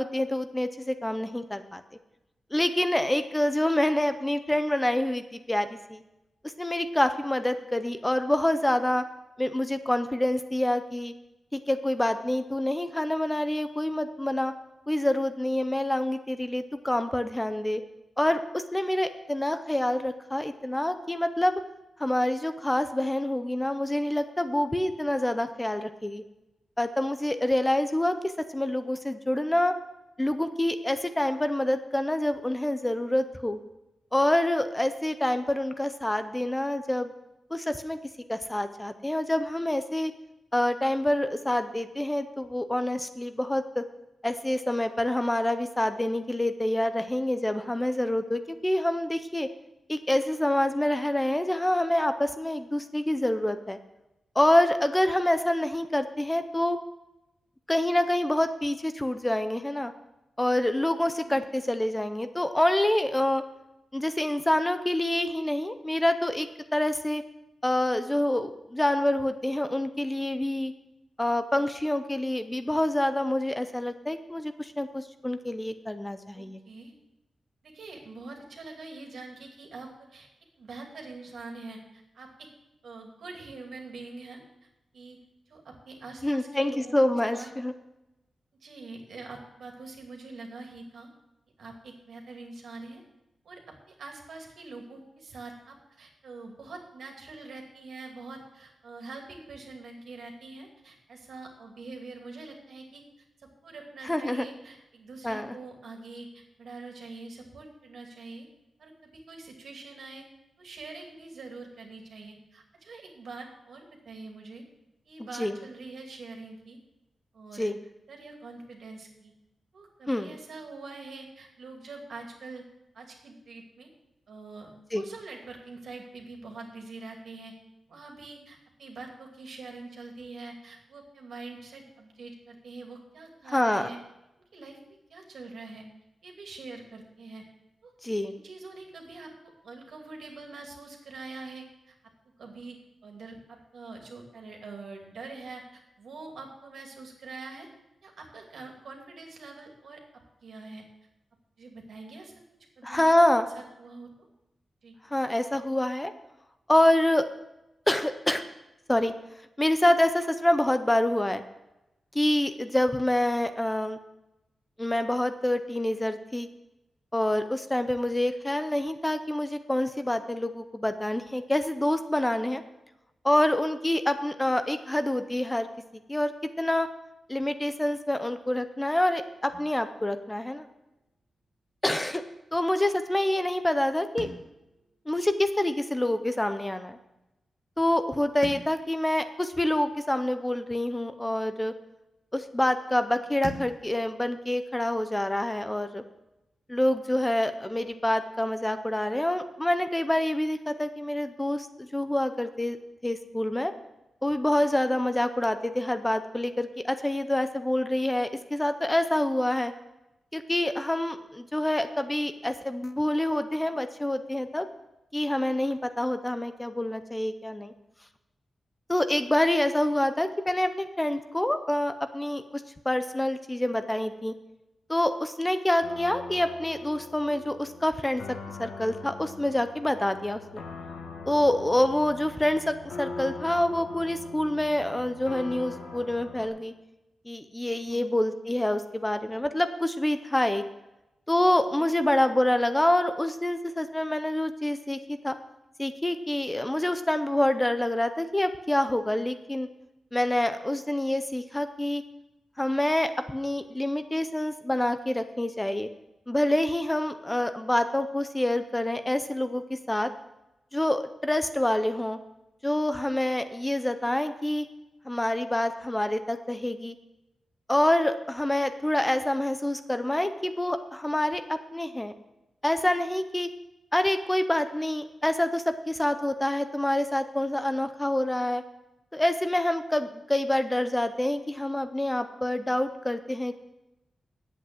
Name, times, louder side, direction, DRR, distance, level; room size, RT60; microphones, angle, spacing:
voice 1, 0.0-1.8 2.5-6.0 6.6-9.1 9.4-11.1 11.5-14.5 14.9-17.8 18.2-21.5 22.0-26.2 26.8-29.8 30.2-33.6 34.1-37.1 37.5-38.0 38.3-40.1 40.5-43.8 44.2-49.5 49.9-53.8 54.4-56.8 57.7-59.9 60.4-63.4 63.9-67.2 67.6-70.7 71.2-76.6 86.2-87.7 104.1-104.5 105.2-105.6 115.2-115.6 117.6-117.8 120.1-120.3 124.9-125.0 133.5-133.9 138.0-138.3 152.8-153.5 155.1-156.1 156.7-157.3 157.9-158.4 158.9-159.1 159.6-161.4 162.1-164.0 164.8-166.5 167.1-172.6 173.2-175.7 176.1-176.3 176.6-176.9 177.3-180.7 181.8-182.2 182.5-184.3 185.1-187.0 187.8-191.7 192.3-196.0 196.7-202.8 203.0-203.7 204.2-209.7 210.3-214.7 215.1-217.7 218.9-224.3 224.9-230.6 231.3-236.7 237.3-240.6 241.3-245.4 245.8-249.7 250.1-252.0 252.6-255.9 256.3-260.1 260.7-262.2 262.6-264.7 265.1-267.0 267.7-272.1 272.6-273.5 273.9-278.6 279.1-283.5, left 1 dB, 10° left, 9 dB, 0.5 m, -27 dB
voice 2, 76.3-76.9 77.6-80.3 80.6-82.5 82.8-84.4 84.9-85.2 85.5-86.9 87.3-87.5 88.6-91.1 91.6-93.0 93.4-108.5 108.8-110.2 110.6-114.6 115.1-116.8 117.3-117.7 118.1-119.3 119.7-122.6 122.9-123.9 124.3-127.5 127.9-134.0 134.5-134.8 135.1-135.8 136.2-137.4 137.8-137.9 138.3-142.0 142.4-142.8 143.0-147.7 148.0-150.8 151.6-152.3 152.8-153.1 153.5-154.1 154.8-155.0 237.7-238.0 241.8-242.0, right 3 dB, 75° right, 2 dB, 2.4 m, -44 dB
sound 1, 179.5-181.7 184.2-186.5 188.4-190.9 193.4-196.0, right 2 dB, 30° right, 1.3 m, -46 dB
sound 2, 225.8-236.5, left 4 dB, 90° left, 1.3 m, -41 dB
9.9 x 8.2 x 7.6 m, 0.96 s
wide cardioid pair, 180°, 0 cm